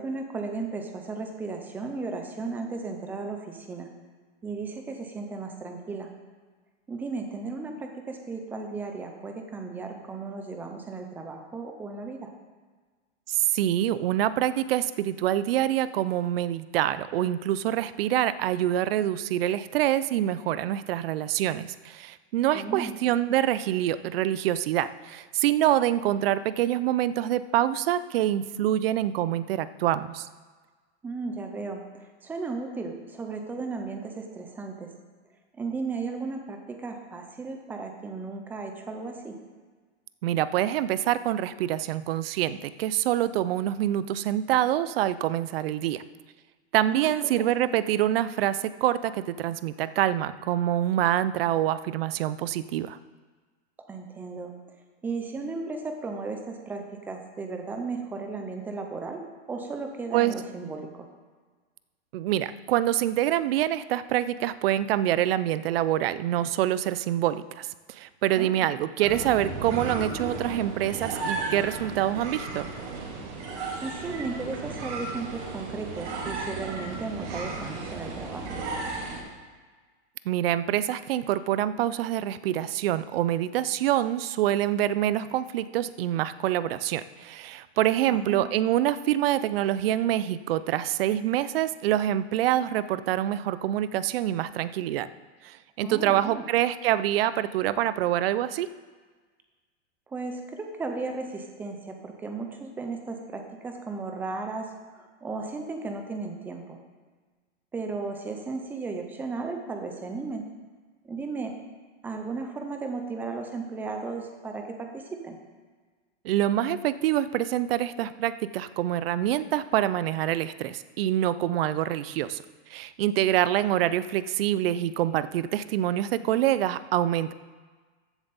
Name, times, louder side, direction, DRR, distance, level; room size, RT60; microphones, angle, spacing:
voice 1, 0.0-3.9 4.4-6.1 6.9-12.3 22.5-22.9 31.0-34.9 35.6-39.4 46.9-47.5 53.9-54.5 55.0-61.1 68.4-68.5 73.5-73.6 73.8-78.4 88.1-88.5 95.8-96.4 100.1-106.8 107.7-110.4 111.0-111.5 112.0-115.4, right 4 dB, 5° right, 4 dB, 0.4 m, -35 dB
voice 2, 13.3-30.3 40.2-46.0 46.7-53.0 60.1-60.3 62.1-72.7 80.3-95.1 95.4-98.7 116.2-122.4 122.7-127.3, right 12 dB, 55° right, 15 dB, 0.5 m, -26 dB
sound 1, 69.0-79.2, right 3 dB, 70° right, 3.0 m, -34 dB
14.5 x 7.1 x 4.1 m, 1.4 s
supercardioid pair, 155°, 36 cm